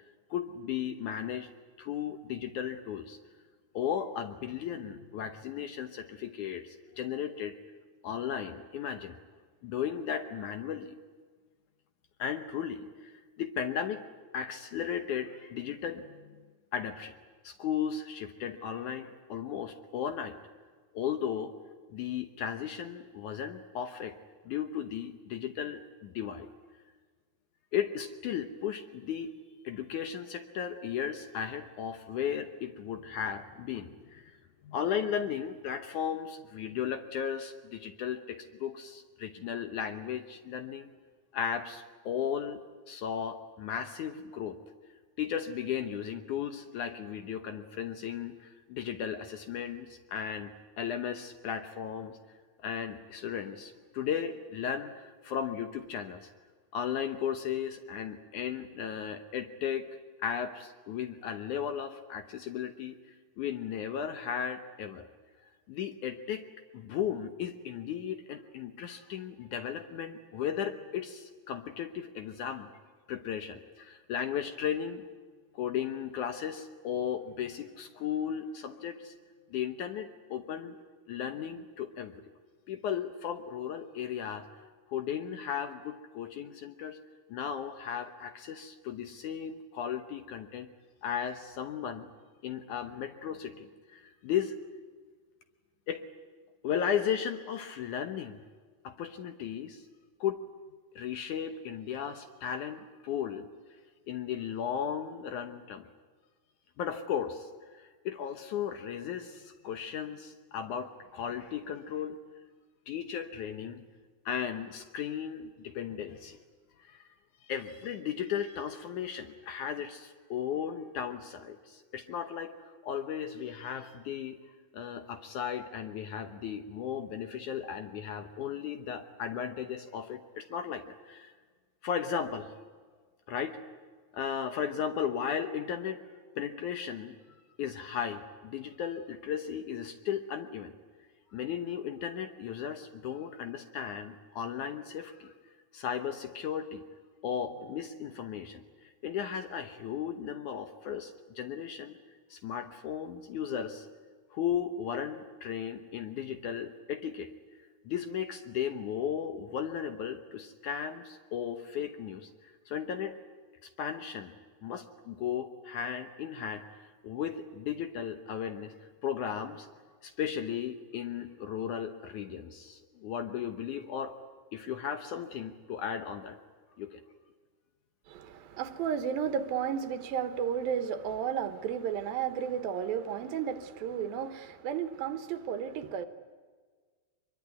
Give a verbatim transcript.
could be managed through digital tools. Over a billion vaccination certificates generated online. Imagine doing that manually. And truly, the pandemic accelerated digital adoption. Schools shifted online almost overnight, although the transition wasn't perfect due to the digital divide. It still pushed the education sector years ahead of where it would have been. Online learning platforms, video lectures, digital textbooks, regional language learning apps all saw massive growth. Teachers began using tools like video conferencing, digital assessments, and L M S platforms, and students today learn from YouTube channels, online courses, and, and uh, edtech apps with a level of accessibility we never had ever. The edtech boom is indeed an interesting development, whether it's competitive exam preparation, language training, coding classes, or basic school subjects. The internet opened learning to everyone. People from rural areas who didn't have good coaching centers now have access to the same quality content as someone in a metro city. This equalization of learning opportunities could reshape India's talent pool in the long run term. But of course, it also raises questions about quality control, teacher training, and screen dependency. Every digital transformation has its own downsides. It's not like always we have the uh, upside and we have the more beneficial and we have only the advantages of it. It's not like that. For example, right? Uh, for example, while internet penetration is high, digital literacy is still uneven. Many new internet users don't understand online safety, cyber security, or misinformation. India has a huge number of first generation smartphones users who weren't trained in digital etiquette. This makes them more vulnerable to scams or fake news. So, internet expansion must go hand in hand with digital awareness programs, especially in rural regions. What do you believe, or if you have something to add on that, you can. Of course, you know, the points which you have told is all agreeable, and I agree with all your points, and that's true. You know, when it comes to political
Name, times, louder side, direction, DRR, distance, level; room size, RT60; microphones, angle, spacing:
voice 1, 0.3-1.5 1.8-3.2 3.7-7.6 8.0-9.1 9.6-11.0 12.2-14.0 14.3-16.4 16.7-17.2 17.4-20.4 20.9-21.5 21.9-24.2 24.5-26.5 27.7-29.3 29.6-34.4 34.6-40.9 41.3-42.6 42.9-44.6 45.2-52.2 52.6-56.3 56.7-59.9 60.2-65.1 65.7-66.4 66.7-72.7 73.1-75.0 75.5-79.1 79.5-80.8 81.1-82.2 82.7-84.5 84.9-87.0 87.3-90.7 91.0-92.1 92.4-94.5 95.9-96.0 96.6-98.4 98.8-99.8 100.2-100.4 101.0-103.5 104.1-105.9 106.8-107.5 107.7-112.2 112.9-113.8 114.3-116.4 116.8-117.0 117.4-124.4 124.7-131.3 131.8-132.5 133.3-133.6 134.1-136.0 136.4-137.2 137.6-140.7 141.3-145.3 145.7-146.8 147.2-152.0 152.3-153.9 154.3-157.3 157.9-162.3 162.7-163.1 163.6-164.3 164.6-168.7 169.0-169.7 170.0-174.2 174.5-176.4 176.8-177.0, left 8 dB, 70° left, 8 dB, 2.1 m, -35 dB
voice 2, 178.1-186.1, right 8 dB, 75° right, 10 dB, 2.8 m, -33 dB
24.0 x 22.5 x 9.4 m, 1.5 s
omnidirectional pair, 4.4 m